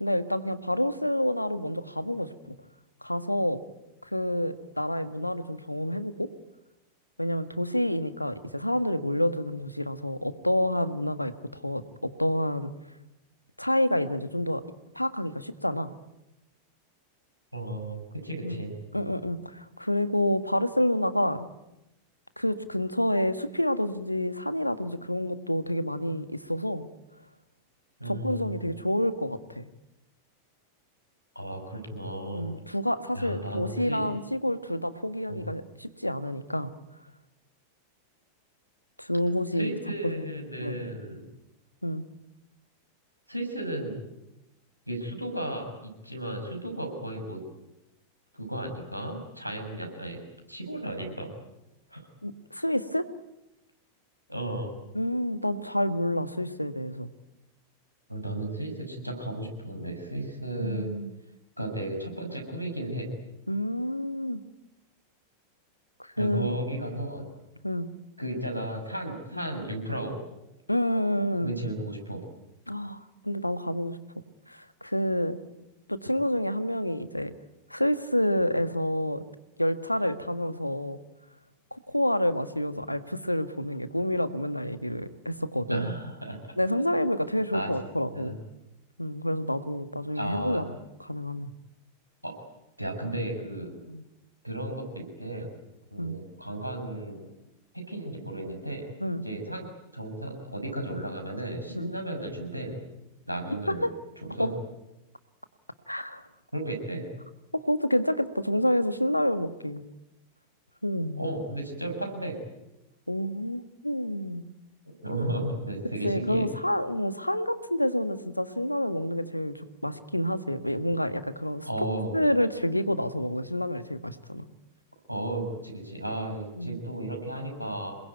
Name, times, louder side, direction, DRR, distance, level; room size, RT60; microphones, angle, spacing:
voice 1, 0.0-2.6 3.0-3.6 4.0-6.3 7.2-12.7 13.6-14.6 14.9-15.9 18.4-18.6 18.9-21.5 22.4-26.8 28.0-29.7 32.3-36.7 39.0-39.7 40.0-40.8 41.8-42.0 52.2-53.1 54.9-57.1 60.6-61.1 63.5-64.4 66.0-66.6 67.6-67.9 69.3-69.5 70.7-71.5 72.7-74.0 74.5-75.4 75.9-77.3 77.7-79.3 79.6-81.0 81.7-85.9 86.6-88.4 89.0-91.5 93.9-94.0 96.0-96.2 99.0-99.2 101.7-101.9 103.7-103.9 104.4-104.5 105.9-106.3 107.6-109.8 110.8-111.3 113.1-114.4 116.0-121.7 122.1-124.5 126.6-126.8, left 1 dB, 85° left, 12 dB, 1.6 m, -28 dB
voice 2, 17.5-18.7 28.0-28.7 31.3-32.5 33.1-34.1 35.3-35.5 39.5-41.2 43.3-44.0 44.9-47.4 48.3-50.2 50.5-51.3 51.9-52.1 54.3-54.7 58.1-60.9 61.6-63.1 66.2-67.3 68.2-70.2 71.4-72.2 85.7-86.5 87.5-87.7 88.1-88.4 90.1-90.7 92.2-92.3 92.8-93.7 94.4-95.5 95.9-97.3 97.7-98.8 99.2-99.7 99.9-102.8 103.3-103.9 104.4-104.5 106.5-107.0 111.2-112.4 114.8-116.5 121.7-122.3 125.1-128.0, right 1 dB, 90° right, 3 dB, 6.5 m, -34 dB
28.0 x 21.5 x 9.3 m, 0.95 s
figure-of-eight pair, 90°, 0 cm